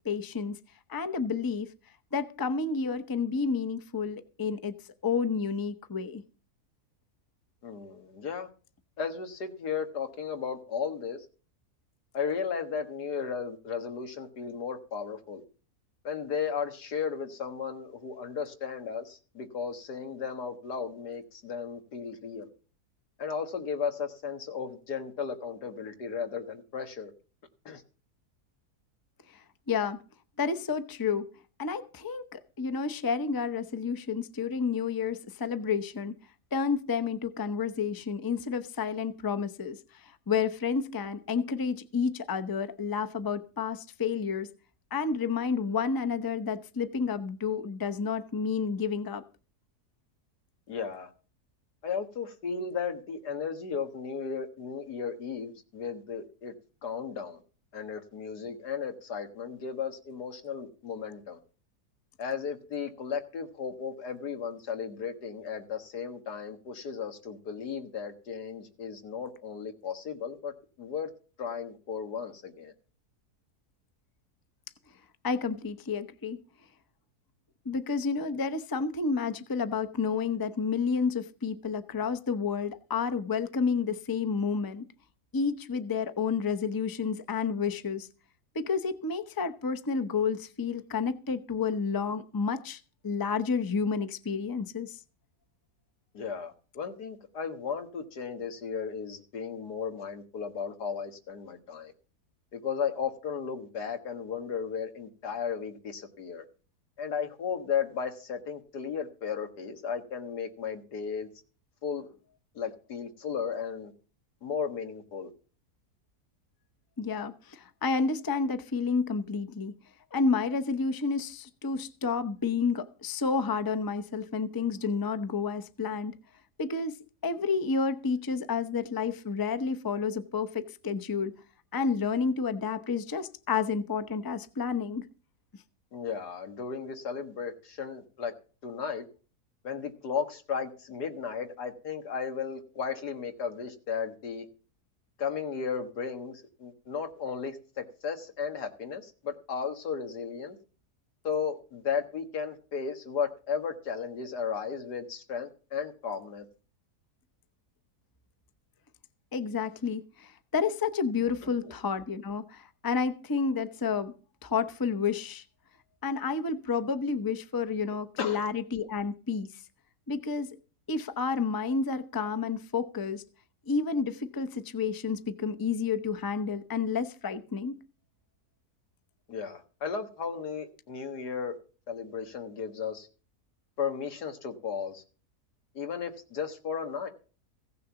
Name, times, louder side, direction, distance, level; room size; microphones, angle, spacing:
voice 1, 0.0-0.5 0.9-1.7 2.1-4.7 5.0-6.2 29.3-30.0 30.4-31.3 31.6-36.1 36.5-44.5 44.9-49.2 75.2-76.4 77.6-84.8 85.3-88.1 88.5-95.0 117.0-119.7 120.1-126.1 126.6-127.0 127.2-131.3 131.7-135.1 159.3-164.1 164.4-165.4 166.0-169.6 170.1-170.5 170.9-173.2 173.7-177.8, left 5 dB, 20° left, 0.6 m, -30 dB
voice 2, 7.6-8.5 9.0-11.2 12.1-15.4 16.0-22.5 23.2-27.1 27.7-27.8 50.7-51.1 51.8-56.5 56.8-57.4 57.7-61.4 62.2-70.5 70.8-71.1 71.4-72.7 96.1-101.9 102.5-106.5 107.0-111.3 111.8-112.1 112.6-113.9 114.4-115.3 135.9-138.3 138.6-139.0 139.6-144.5 145.2-150.6 151.2-156.5 161.6-161.7 168.2-168.4 179.3-181.6 181.9-183.1 183.8-185.0 185.8-187.1, left 6 dB, 85° left, 2.1 m, -35 dB
16.0 x 6.8 x 7.0 m
omnidirectional pair, 1.7 m